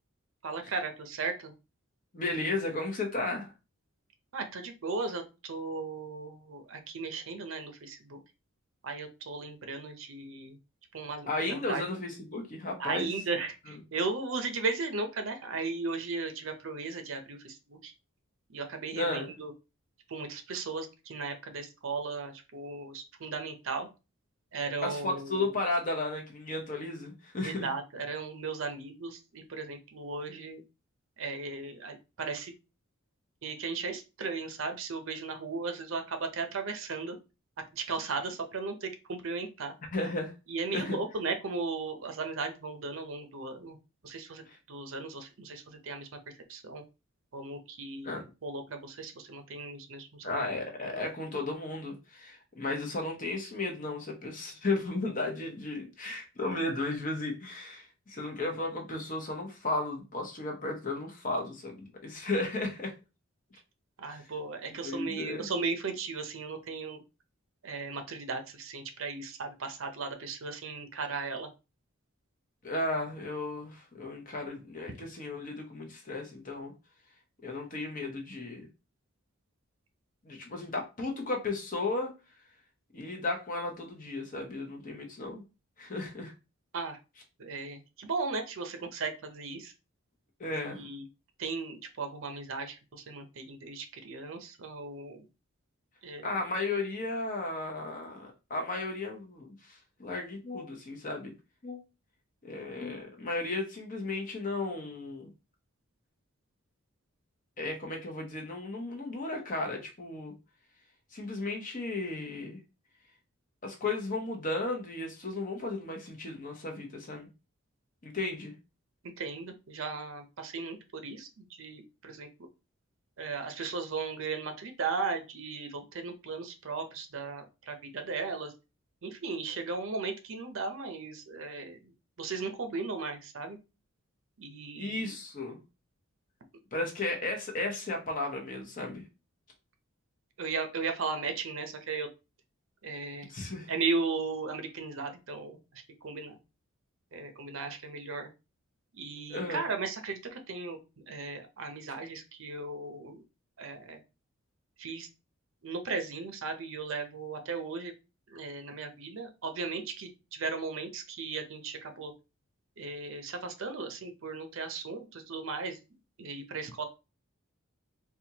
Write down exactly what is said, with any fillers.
Fala, cara, tudo certo? Beleza, como que você tá? Ah, tô de boas, eu tô aqui mexendo, né, no Facebook. Aí eu tô lembrando de, tipo, umas Ainda usando o mensagens. Facebook? Ainda, Rapaz. Hum. eu uso de vez em nunca, né? Aí hoje eu tive a proeza de abrir o Facebook e eu acabei Ah, revendo, tipo, muitas pessoas que na época da escola, tipo, fundamental, as fotos tudo eram, paradas lá, né? Que ninguém atualiza. exato, eram meus amigos e, por exemplo, hoje é, a- parece E que a gente é estranho, sabe? Se eu vejo na rua, às vezes eu acabo até atravessando a- de calçada só pra não ter que cumprimentar. E é meio louco, né? Como as amizades vão dando ao longo do ano. Não sei se você, dos anos, você- não sei se você tem a mesma percepção, como que Ah, rolou pra você, se você mantém os mesmos ah, amigos. é, é com todo mundo. Mas eu só não tenho esse medo, não. Se a pessoa mudar de, de... Não, medo, mas, tipo assim, se eu não quero falar com a pessoa, eu só não falo. Posso chegar perto dela, eu não falo, sabe? Mas, Ah, pô, é que eu sou mas meio, eu é. sou meio infantil, assim, eu não tenho é, maturidade suficiente pra isso, sabe? Passar do lado da pessoa, assim, encarar ela. Ah, eu, eu encaro. É que assim, eu lido com muito estresse, então eu não tenho medo de, de, tipo assim, tá puto com a pessoa e lidar com ela todo dia, sabe? Eu não tenho medo disso, não. Ah, é, que bom, né? Se você consegue fazer isso. É. E tem, tipo, alguma amizade que você mantém desde criança ou... é, A maioria. A maioria larguei tudo, assim, sabe? É, a maioria simplesmente não. É, como é que eu vou dizer? Não, não, não dura, cara. Tipo, simplesmente as coisas vão mudando e as pessoas não vão fazendo mais sentido na nossa vida, sabe? Entende? entendo, já passei muito por isso, de, por exemplo, é, as pessoas vão ganhando maturidade, vão tendo planos próprios da, pra vida delas. Enfim, chega um momento que não dá mais, é, vocês não combinam mais, sabe? E, Isso. Parece que é, essa, essa é a palavra mesmo, sabe? eu ia, eu ia falar matching, né? Só que aí eu, é, é meio americanizado, então acho que combinar, é, combinar acho que é melhor. E, cara, Aham. mas você acredita que eu tenho é, amizades que eu é, fiz no prezinho, sabe? E eu levo até hoje é, na minha vida. Obviamente que tiveram momentos que a gente acabou é, se afastando, assim, por não ter assunto e tudo mais, e ir pra escola.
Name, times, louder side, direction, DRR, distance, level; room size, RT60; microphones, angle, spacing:
voice 1, 0.4-1.5 4.3-8.2 8.8-10.6 10.9-11.8 12.8-17.9 18.5-19.5 20.1-23.9 24.5-25.5 27.4-30.6 31.2-32.5 33.4-37.2 37.7-39.7 40.5-43.8 44.0-44.4 44.7-46.1 46.5-46.8 47.3-50.4 50.9-51.0 64.0-67.0 67.6-71.5 86.7-87.0 87.4-89.7 90.5-91.0 91.4-95.3 96.0-96.4 119.2-122.3 123.2-128.5 129.0-131.9 132.2-133.6 134.4-135.1 140.4-142.1 142.8-143.3 143.7-146.4 147.1-148.3 148.9-150.8 151.1-153.2 153.6-154.0 154.8-155.1 155.6-157.9 158.3-162.1 162.8-165.8 166.2-166.8, right 4 dB, 65° right, 6 dB, 0.6 m, -36 dB
voice 2, 2.1-3.5 11.3-13.1 19.0-19.3 24.8-27.7 39.9-40.3 40.7-41.0 44.5-44.6 48.0-48.2 50.2-62.9 64.8-65.5 72.6-76.7 77.4-78.7 80.2-82.1 82.9-85.4 85.8-86.3 90.4-90.8 96.2-101.3 101.6-101.8 102.4-105.3 107.6-110.3 111.1-112.6 113.6-117.3 118.0-118.5 134.8-135.6 136.7-139.0 143.3-143.7 149.3-149.6, left 2 dB, 35° left, 1 dB, 0.8 m, -34 dB
4.2 x 2.3 x 2.8 m, 0.28 s
head